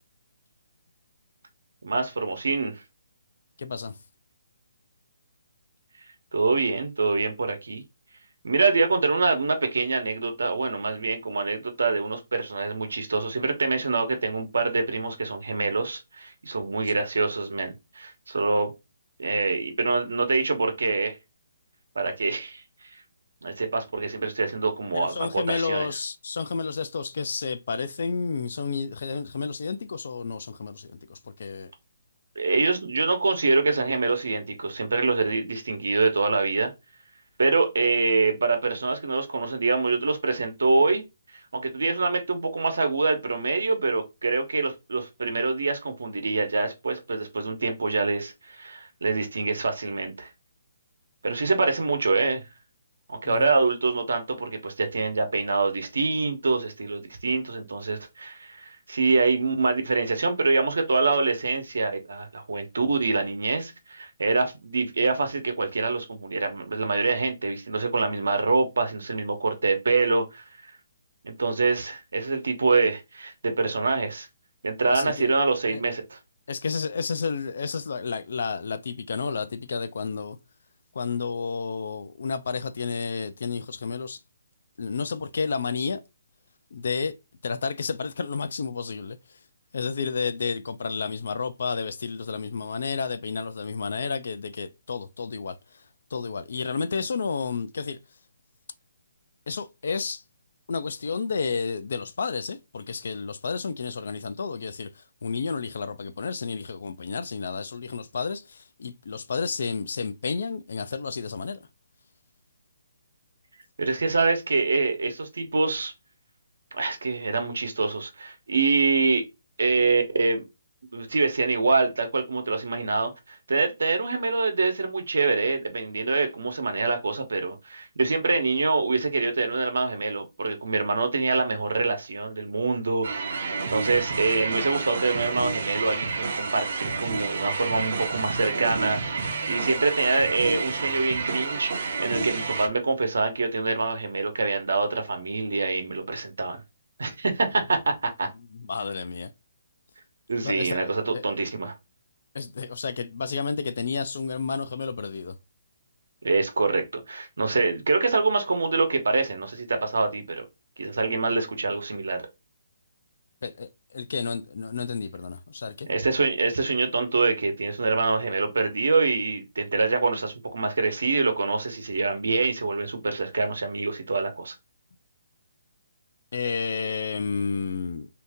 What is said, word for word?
Más Formosín, ¿Qué pasa? todo bien, todo bien por aquí. Mira, te iba a contar una, una pequeña anécdota, o bueno, más bien como anécdota de unos personajes muy chistosos. Siempre te he mencionado que tengo un par de primos que son gemelos y son muy Sí. graciosos, man. Solo, eh, y- pero no, no te he dicho por qué, para que sepas, porque siempre estoy haciendo como Pero a- son acotaciones. gemelos, son gemelos de estos que se parecen, ¿son i- ge- gemelos idénticos o no son gemelos idénticos? Porque, Ellos, yo no considero que sean gemelos idénticos, siempre los he di- distinguido de toda la vida. Pero eh, para personas que no los conocen, digamos, yo te los presento hoy, aunque tú tienes una mente un poco más aguda del promedio, pero creo que los, los primeros días confundiría, ya después, pues después de un tiempo ya les, les distingues fácilmente. Pero sí se parecen mucho, ¿eh? Aunque ahora de ujú. adultos no tanto, porque pues ya tienen ya peinados distintos, estilos distintos, entonces sí hay más diferenciación, pero digamos que toda la adolescencia, y la, la juventud y la niñez era, di- era fácil que cualquiera los confundiera. Pues la mayoría de gente vistiéndose con la misma ropa, haciéndose el mismo corte de pelo. Entonces, ese es el tipo de, de personajes. De entrada Sí, nacieron a los seis eh, meses. es que ese, es ese es el, esa es la, la- la- la típica, ¿no? La típica de cuando, cuando una pareja tiene, tiene hijos gemelos, no sé por qué la manía de tratar que se parezcan lo máximo posible. Es decir, de, de comprarle la misma ropa, de vestirlos de la misma manera, de peinarlos de la misma manera, que, de que todo, todo igual, todo igual. Y realmente eso no, quiero decir, eso es una cuestión de, de los padres, ¿eh? Porque es que los padres son quienes organizan todo. Quiero decir, un niño no elige la ropa que ponerse, ni elige cómo peinarse, ni nada. Eso lo eligen los padres y los padres se, se empeñan en hacerlo así de esa manera. Pero es que sabes que eh, estos tipos, ah, es que eran muy chistosos. Y eh, eh, sí vestían igual, tal cual como te lo has imaginado. Tener, tener un gemelo de- debe ser muy chévere, eh, dependiendo de cómo se maneja la cosa, pero yo siempre de niño hubiese querido tener un hermano gemelo, porque con mi hermano no tenía la mejor relación del mundo. Entonces, eh, me hubiese gustado tener un hermano gemelo, alguien con quien compartir como de una forma un poco más cercana. Y siempre tenía eh, un sueño bien cringe en el que mis papás me confesaban que yo tenía un hermano gemelo que habían dado a otra familia y me lo presentaban. Madre mía. Va, Sí, una esta- cosa to- eh, tontísima. este, o sea, que básicamente que tenías un hermano gemelo perdido. Es correcto. No sé, creo que es algo más común de lo que parece. No sé si te ha pasado a ti, pero quizás a alguien más le escuche algo similar. Eh, eh, ¿El qué? No, no, no entendí, perdona. O sea, ¿el qué? Este sueño, este sueño tonto de que tienes un hermano gemelo perdido y te enteras ya cuando estás un poco más crecido y lo conoces y se llevan bien y se vuelven súper cercanos y amigos y toda la cosa. Eh,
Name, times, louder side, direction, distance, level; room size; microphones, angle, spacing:
voice 1, 1.8-2.7 6.3-7.8 8.4-18.7 19.2-21.2 21.9-22.6 23.4-25.9 32.4-36.7 37.4-41.0 41.5-50.3 51.2-52.4 53.1-70.4 71.2-74.3 74.6-76.2 113.8-115.9 116.7-119.2 119.6-120.4 120.9-123.1 123.5-146.6 147.0-148.3 150.3-151.7 156.2-160.4 160.8-162.2 165.9-174.5, right 3 dB, 85° right, 1.0 m, -25 dB
voice 2, 3.6-4.0 16.8-16.9 24.9-31.7 53.2-53.5 74.9-75.4 75.7-75.8 76.5-80.4 80.9-84.2 84.8-86.0 86.7-87.1 87.4-89.2 89.7-95.8 96.1-98.0 99.5-100.2 100.7-111.6 148.5-149.3 150.4-151.4 152.3-155.3 163.4-165.9 176.3-178.1, left 5 dB, 65° left, 0.5 m, -31 dB
sound 1, 133.0-142.7, right 4 dB, 55° right, 0.7 m, -30 dB
2.8 x 2.6 x 3.6 m
hypercardioid pair, 165°, 0 cm